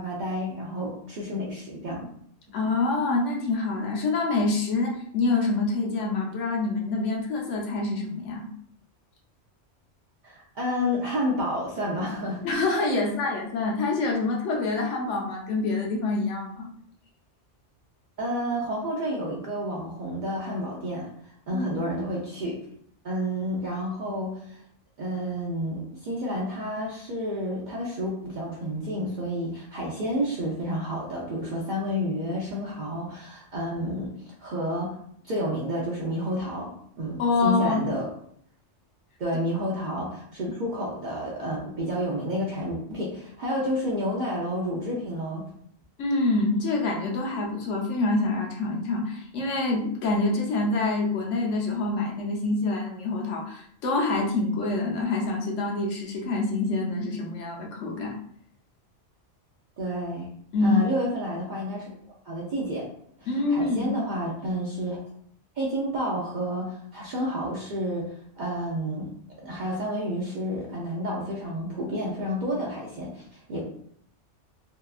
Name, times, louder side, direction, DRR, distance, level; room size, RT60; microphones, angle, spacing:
voice 1, 0.0-2.1 10.2-12.4 18.2-21.1 21.5-22.6 23.0-24.6 25.0-35.0 35.2-36.7 37.0-38.1 39.2-45.5 59.8-60.3 60.6-61.9 62.2-62.8 63.2-65.0 65.6-69.1 69.4-73.6, equal, 55° right, -4 dB, 0.5 m, -30 dB
voice 2, 2.5-8.5 12.4-16.7 21.5-21.6 37.2-37.8 46.0-58.2 60.5-60.8 63.3-63.9, left 3 dB, 80° left, -1 dB, 1.0 m, -26 dB
2.8 x 2.3 x 2.3 m, 0.65 s
omnidirectional pair, 1.2 m